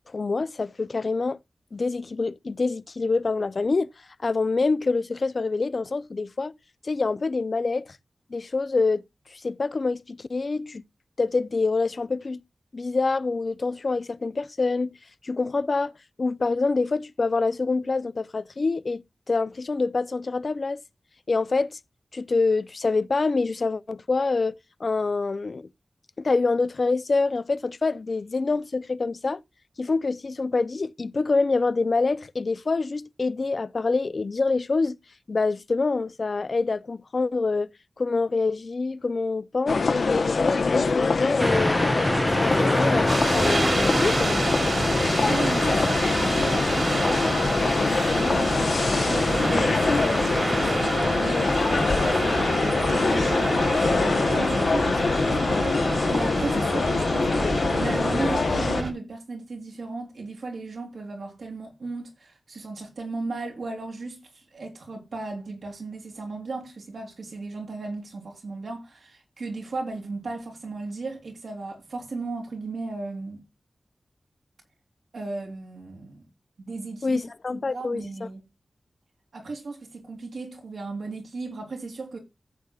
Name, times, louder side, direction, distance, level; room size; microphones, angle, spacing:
voice 1, 0.1-1.4 1.7-3.9 4.2-6.5 6.8-8.0 8.3-9.0 9.3-10.8 11.2-12.4 12.7-14.9 15.2-15.9 16.2-20.8 21.3-21.8 22.1-25.7 26.2-29.4 29.8-35.0 35.3-37.7 38.0-39.8 40.1-41.8 42.4-44.4 77.0-78.3, left 3 dB, 55° left, 0.5 m, -26 dB
sound 1, 39.7-58.8, left 4 dB, 75° left, 0.9 m, -24 dB
sound 2, 41.4-50.8, equal, 5° right, 0.4 m, -29 dB
sound 3, 43.1-58.9, right 2 dB, 60° right, 2.8 m, -28 dB
voice 2, 44.9-73.4 75.1-76.3 76.6-77.2 77.5-78.4 79.3-82.2, right 3 dB, 85° right, 3.5 m, -35 dB
15.0 x 8.0 x 2.4 m
wide cardioid pair, 110°, 0 cm